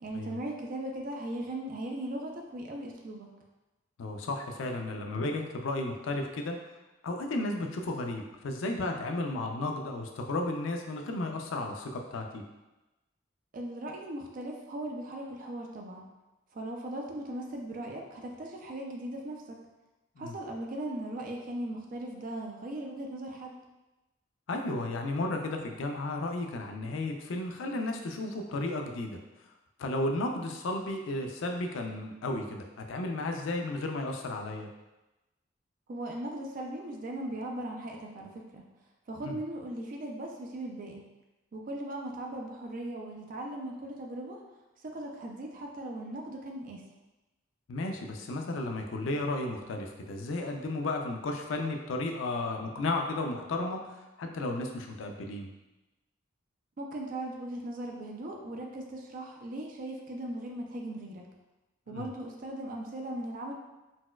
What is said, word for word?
يعني أيوه. تنويع الكتابة كده هيغن هيغني لغتك ويقوي أسلوبك. هو صح فعلًا، أنا لمّا باجي أكتب رأي مختلف كده، أوقات الناس بتشوفه غريب، فإزاي بقى أتعامل مع النقد أو استغراب الناس من غير ما يأثّر على الثقة بتاعتي؟ الرأي المختلف هو اللي بيحرك الحوار طبعًا، فلو فضلت متمسك برأيك هتكتشف حاجات جديدة في نفسك. حصل إمم. قبل كده إن رأيك يعني المختلف ده غير وجهة نظر حد؟ أيوه، يعني مرّة كده في الجامعة رأيي كان عن نهاية فيلم خلّى الناس تشوفه بطريقة جديدة، فلو النقد الصلبي السلبي كان قوي كده، أتعامل معاه إزاي من غير ما يأثّر عليَّ؟ هو النقد السلبي مش دايما بيعبر عن حقيقتك على فكرة، فخد إمم. منه اللي يفيدك بس وسيب الباقي. وكل بقى ما تعبر بحرية وتتعلم من كل تجربة ثقتك هتزيد حتى لو النقد كان قاسي. ماشي، بس مثلًا لمّا يكون ليّا رأي مختلف كده، إزاي أقدّمه بقى في نقاش فني بطريقة مقنعة كده ومحترمة، حتى لو الناس مش متقبلين؟ ممكن تعرض وجهة نظرك بهدوء وركز تشرح ليه شايف كده من غير ما تهاجم غيرك، إمم. وبرضه استخدم أمثلة من العمل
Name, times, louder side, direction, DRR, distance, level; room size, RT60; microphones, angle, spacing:
voice 1, 0.0-3.3 13.5-16.0 16.5-19.4 20.2-23.5 35.9-38.6 39.1-41.0 41.5-44.4 44.8-46.8 56.8-61.2 61.9-63.5, right 1 dB, 45° right, 1 dB, 0.4 m, -38 dB
voice 2, 4.0-6.6 7.0-12.4 20.2-20.3 24.5-29.2 29.8-34.7 39.2-39.4 47.7-53.8 54.2-55.5 61.9-62.1, left 2 dB, 85° left, 3 dB, 0.4 m, -33 dB
4.1 x 2.2 x 2.2 m, 1.0 s
head